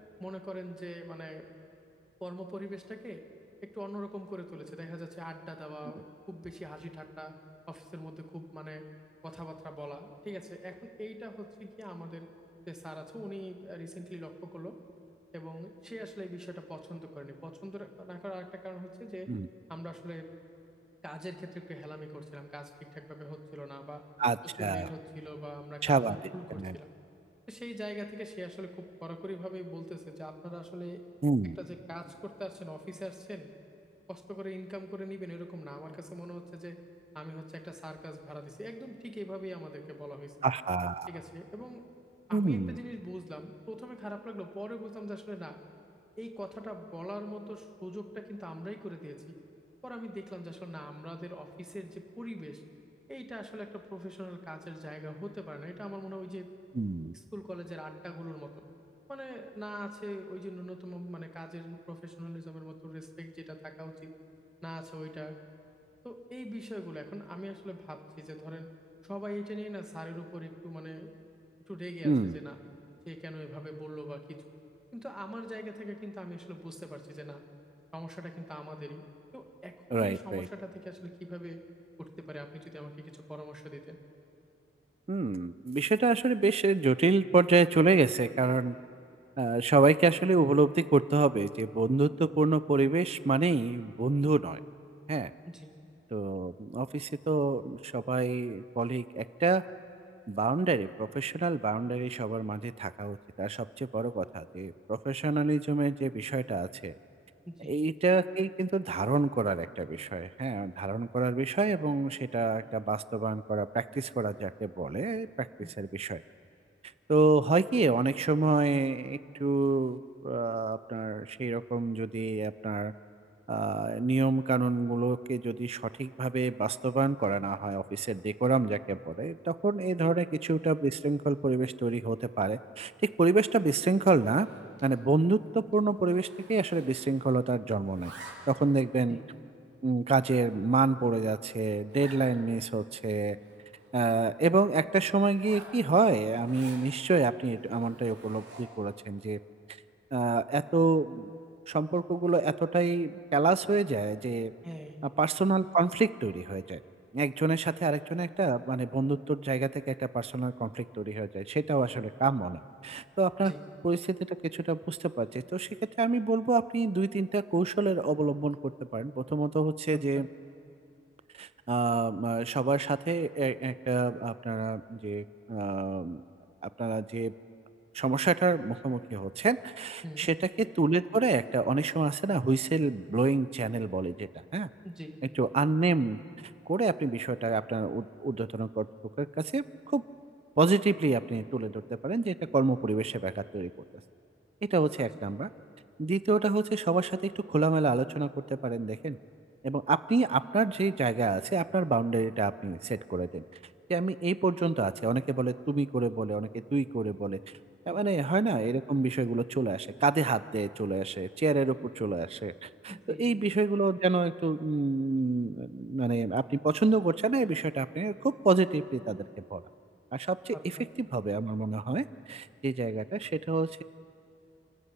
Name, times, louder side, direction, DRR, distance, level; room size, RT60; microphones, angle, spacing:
voice 1, 0.2-1.5 2.2-3.2 3.6-7.3 7.7-8.8 9.2-12.3 12.7-14.8 15.3-19.3 19.7-20.3 21.0-24.0 24.4-26.9 27.5-31.0 31.6-33.5 34.1-36.8 37.1-40.3 41.1-41.9 42.3-45.6 46.2-49.4 49.8-52.6 53.1-56.5 57.1-58.6 59.1-64.1 64.6-65.4 66.0-68.7 69.0-71.2 71.7-72.6 73.1-74.4 74.9-77.4 77.9-79.0 79.3-81.6 82.0-84.0 95.4-95.7 107.5-107.7 115.6-115.7 130.0-130.1 139.1-139.2 154.6-155.0 157.6-157.8 163.4-163.6 170.1-170.3 180.0-180.3 184.8-185.1 207.9-208.0 212.9-213.3 220.5-220.9, equal, 5° right, 3 dB, 1.6 m, -43 dB
voice 2, 24.2-24.9 25.8-26.2 26.6-26.8 31.2-31.6 40.4-41.1 42.3-42.8 56.8-57.1 72.0-72.4 79.9-80.5 85.1-88.8 89.4-94.6 95.1-95.3 96.1-99.6 100.3-106.9 107.7-115.5 115.8-116.2 117.1-122.9 123.5-132.9 133.2-134.5 134.8-138.1 138.5-139.2 139.8-143.4 143.9-149.4 150.1-151.3 151.7-154.5 155.2-156.8 157.1-163.5 163.8-165.7 166.0-170.3 171.4-176.2 176.6-177.3 177.9-184.7 185.4-186.2 186.7-188.9 189.2-189.6 189.9-190.0 190.6-193.7 194.6-195.5 196.0-199.2 199.6-203.4 203.9-207.4 207.9-219.2 219.5-219.6 220.1-220.6 221.0-223.8, right 3 dB, 35° right, 17 dB, 0.4 m, -28 dB
Zipper (clothing), 133.9-134.9 135.2-135.5 135.7-137.4 137.7-138.7 139.3-139.4 140.0-140.1 140.5-140.6 140.8-140.9 141.2-141.3 141.9-142.2 142.7-142.8 143.0-144.3 145.3-146.9 147.5-148.9, right 3 dB, 70° right, 3.6 m, -49 dB
30.0 x 13.5 x 8.2 m, 2.6 s
head